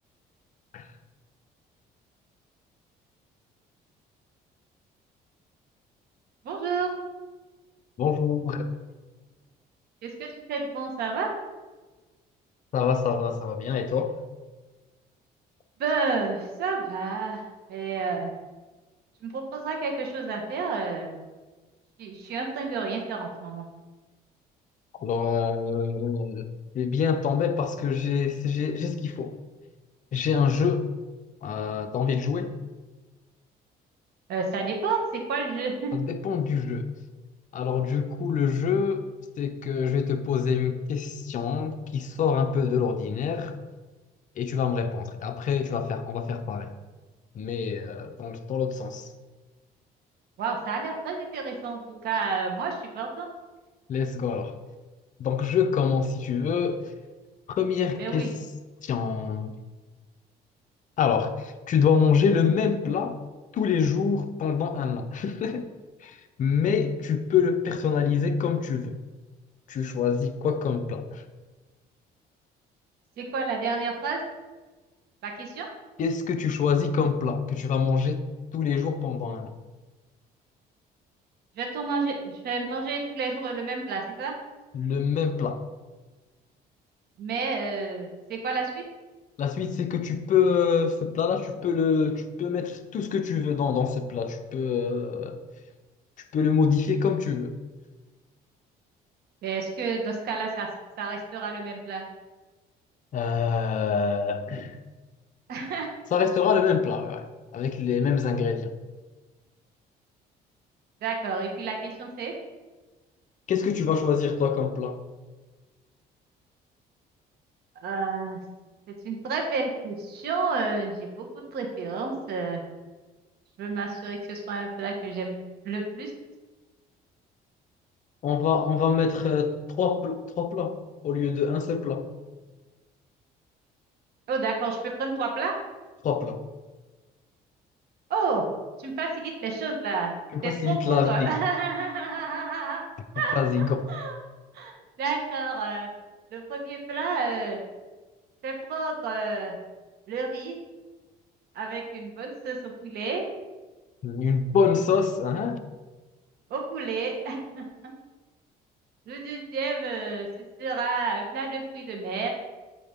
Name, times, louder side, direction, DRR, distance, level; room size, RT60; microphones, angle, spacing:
voice 1, 6.4-6.9 10.0-11.3 15.8-18.3 19.2-21.2 22.0-23.6 34.3-35.9 50.4-53.3 58.0-58.3 73.2-74.2 75.2-75.7 81.6-84.3 87.2-88.8 99.4-100.7 101.0-102.0 105.5-105.9 111.0-112.3 117.8-118.4 119.0-122.6 123.6-125.4 125.6-126.1 134.3-135.5 138.1-138.5 138.8-140.1 140.4-142.8 143.1-144.2 144.5-145.9 146.3-147.6 148.4-149.6 150.1-150.6 151.5-153.2 156.5-157.7 159.1-160.3 160.6-162.3, right 4 dB, 70° right, 2 dB, 1.3 m, -30 dB
voice 2, 8.0-8.7 12.7-14.2 25.0-26.5 26.7-29.4 30.1-30.9 31.4-32.5 35.9-36.9 37.5-39.0 39.4-43.6 44.4-46.7 47.3-49.1 53.9-54.5 55.2-56.9 57.5-58.3 58.8-59.5 61.0-63.2 63.5-65.7 66.0-69.0 69.7-71.2 76.0-78.2 78.5-79.5 84.7-85.6 89.4-95.4 96.3-97.6 103.1-104.8 106.1-107.3 107.5-108.7 113.5-115.0 128.2-130.8 131.0-132.1 136.0-136.4 140.3-141.3 143.3-143.9 154.0-155.6, left 6 dB, 50° left, 7 dB, 0.6 m, -25 dB
7.7 x 3.8 x 3.6 m, 1.2 s
cardioid pair, 110°, 17 cm